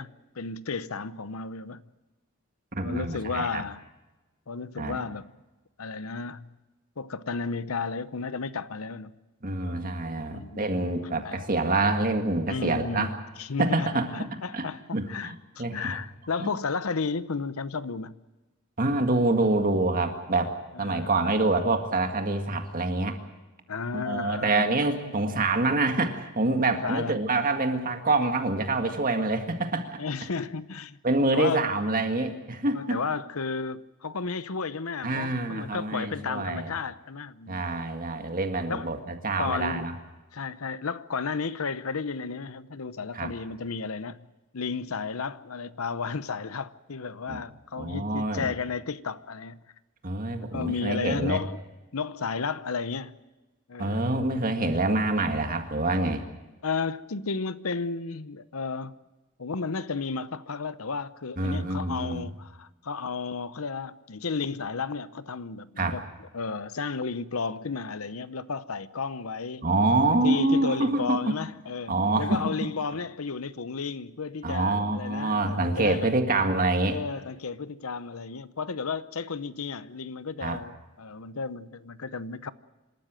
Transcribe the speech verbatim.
เป็นเฟสสามของ Marvel ป่ะรู้สึกว่าเพราะรู้สึกว่าแบบอะไรนะพวกกัปตันอเมริกาอะไรก็คงน่าจะไม่กลับมาแล้วเนาะอืมใช่เล่นแบบเกษียณละเล่นเกษียณนะแล้วพวกสารคดีนี่คุณคุณแคมป์ชอบดูไหมอ่าดูดูดูครับแบบสมัยก่อนไม่ดูแบบพวกสารคดีสัตว์อะไรเงี้ยแต่นี่สงสารมันนะผมแบบนึกถึงว่าถ้าเป็นตากล้องนะผมจะเข้าไปช่วยมันเลยเป็นมือที่สามอะไรอย่างนี้แต่ว่าคือเขาก็ไม่ให้ช่วยใช่ไหมก็ปล่อยเป็นตามธรรมชาติใช่ไหมใช่ใช่เล่นแบบบทพระเจ้าไม่ได้นะใช่ใช่แล้วก่อนหน้านี้เคยเคยได้ยินอะไรนี้ไหมครับถ้าดูสารคดีมันจะมีอะไรนะลิงสายลับอะไรปลาวาฬสายลับที่แบบว่าเขาฮิตแชร์กันใน ติ๊กต็อก อะไรก็มีอะไรนกนกสายลับอะไรเงี้ยเออไม่เคยเห็นแล้วมาใหม่แล้วครับหรือว่าไงเออจริงๆมันเป็นเออผมว่ามันน่าจะมีมาสักพักแล้วแต่ว่าคืออันนี้เขาเอาเขาเอาเขาเรียกว่าอย่างเช่นลิงสายลับเนี่ยเขาทำแบบเออสร้างลิงปลอมขึ้นมาอะไรเงี้ยแล้วก็ใส่กล้องไว้ที่ที่ตัวลิงปลอมใช่ไหมเออแล้วก็เอาลิงปลอมเนี่ยไปอยู่ในฝูงลิงเพื่อที่จะอะไรนะสังเกตพฤติกรรมอะไรเงี้ยสังเกตพฤติกรรมอะไรเงี้ยเพราะถ้าเกิดว่าใช้คนจริงๆอ่ะลิงมันก็จะเออมันก็มันมันก็จะไม่เข้า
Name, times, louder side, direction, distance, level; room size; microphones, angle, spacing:
voice 1, 0.0-1.8 2.8-3.8 4.5-5.3 5.8-6.5 7.0-9.1 9.6-9.9 10.3-10.9 11.2-11.5 12.5-18.1 20.7-21.2 23.7-24.8 26.7-27.2 30.0-31.0 31.3-31.6 32.7-37.8 38.7-38.9 39.4-39.9 40.3-44.3 44.5-49.6 50.4-51.6 51.9-53.2 53.7-54.3 56.6-58.9 59.4-66.0 66.3-69.7 70.0-76.1 76.9-82.5, left 4 dB, 85° left, 0.8 m, -33 dB
voice 2, 2.8-3.6 4.8-5.0 9.4-13.1 13.6-14.1 14.5-14.7 14.9-16.0 16.4-16.5 18.8-20.5 20.8-23.2 23.9-30.0 31.0-33.0 35.0-36.7 37.5-39.9 43.1-43.3 47.3-47.4 47.8-48.5 50.0-51.4 53.8-56.2 61.4-62.2 65.8-66.0 69.6-71.4 71.9-72.7 74.4-77.0 80.4-80.6, right 2 dB, 40° right, 2.0 m, -26 dB
26.5 x 13.0 x 9.0 m
head